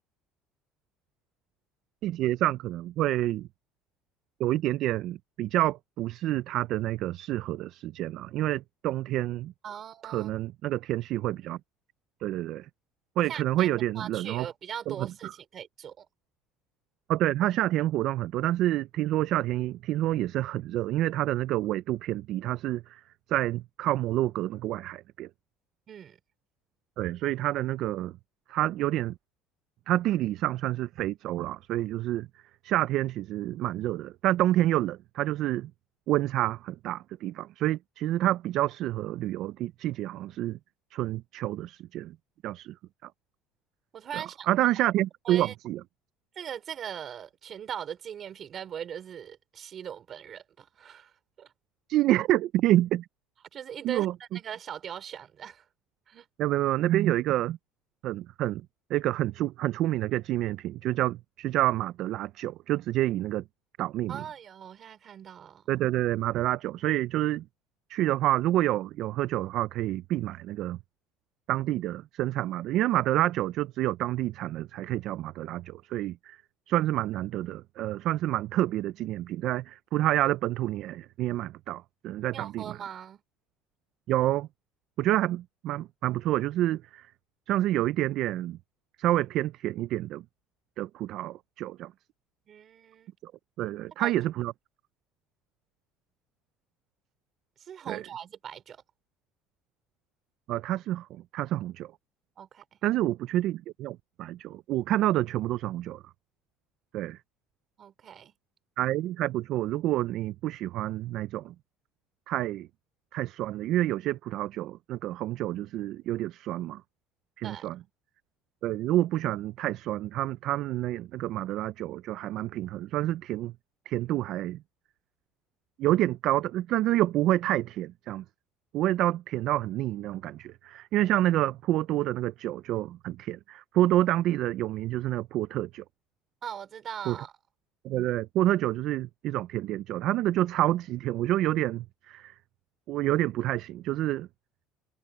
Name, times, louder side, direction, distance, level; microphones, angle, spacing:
voice 1, 2.0-3.5 4.4-9.5 10.0-11.6 12.2-12.7 13.2-14.5 14.9-15.3 17.1-23.0 23.3-25.3 27.0-28.2 28.5-29.1 29.9-32.3 32.6-35.7 36.1-40.6 40.9-42.2 42.4-42.7 43.0-43.1 44.1-45.8 51.9-53.1 53.8-54.1 56.4-57.6 58.0-58.6 58.9-63.4 63.8-64.2 65.7-67.4 67.9-70.8 71.5-76.4 76.7-82.8 84.1-84.5 85.0-87.1 87.5-88.6 89.0-90.2 90.8-91.9 93.2-93.3 93.6-94.5 97.9-98.0 100.5-101.9 102.8-106.0 106.9-107.2 108.8-111.5 112.3-112.7 113.1-116.8 117.4-117.8 118.6-123.5 123.9-124.6 125.8-128.2 128.7-135.8 137.0-137.2 137.8-142.3 142.9-144.3, right 14 dB, 50° right, 0.3 m, -28 dB
voice 2, 9.6-10.3 13.3-13.7 13.9-16.1 25.9-26.2 43.9-44.5 45.2-45.5 46.4-51.1 51.4-51.5 53.5-54.1 54.3-55.6 56.1-56.2 64.1-65.6 82.3-83.2 92.5-93.1 94.0-94.1 97.6-98.8 102.4-102.6 107.8-108.3 117.4-117.7 136.4-137.3, right 8 dB, 30° right, 4.6 m, -40 dB
cardioid pair, 170°, 0 cm